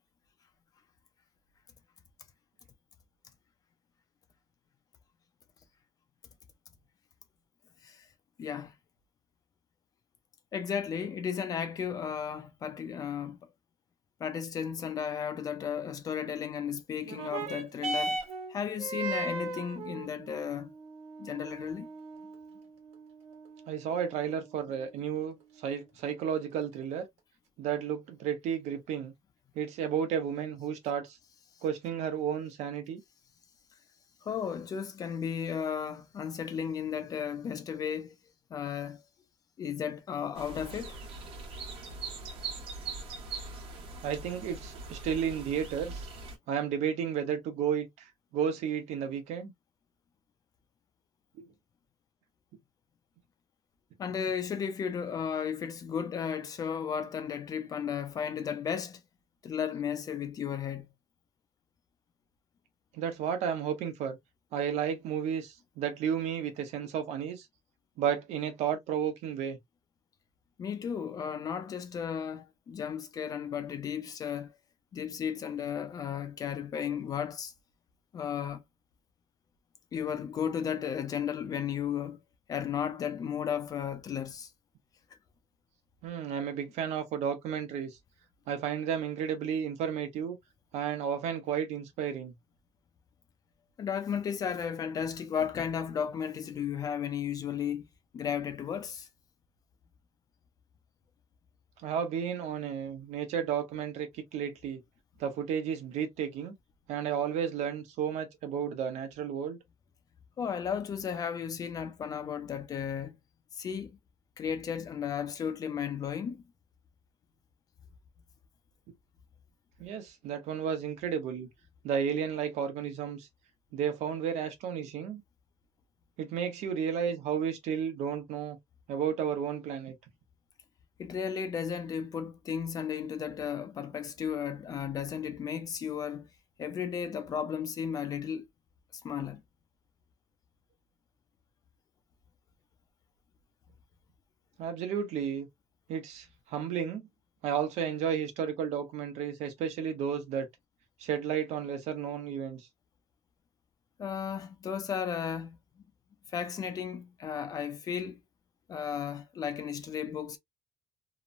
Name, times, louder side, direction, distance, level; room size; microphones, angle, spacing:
voice 1, 8.4-8.7 10.5-13.4 14.2-18.2 18.5-20.7 21.2-21.9 34.2-38.1 38.5-39.0 39.6-41.0 54.0-59.0 59.4-60.9 70.6-74.5 74.9-77.5 78.1-78.6 79.9-82.2 82.5-84.5 93.8-97.8 98.1-99.1 110.4-113.2 113.6-114.0 114.4-116.4 131.0-136.3 136.6-138.4 139.0-139.4 154.0-155.6 156.3-158.2 158.7-160.4, left 8 dB, 35° left, 0.4 m, -34 dB
sound 1, 17.0-26.0 26.8-26.9, right 2 dB, 75° right, 1.2 m, -38 dB
voice 2, 23.7-27.1 27.6-29.1 29.5-31.2 31.6-33.0 44.0-46.0 46.5-49.5 51.4-51.5 62.9-64.2 64.5-67.5 68.0-69.6 86.0-88.0 88.5-90.4 90.7-92.3 101.8-104.8 105.2-106.5 106.9-109.6 119.8-121.5 121.8-123.3 123.7-125.2 126.2-128.6 128.9-129.9 144.6-145.5 145.9-147.0 147.4-150.5 151.0-152.7, right 8 dB, 90° right, 0.9 m, -32 dB
sound 2, 40.3-46.4, right 3 dB, 50° right, 1.1 m, -41 dB
3.0 x 2.1 x 2.5 m
cardioid pair, 180°, 11 cm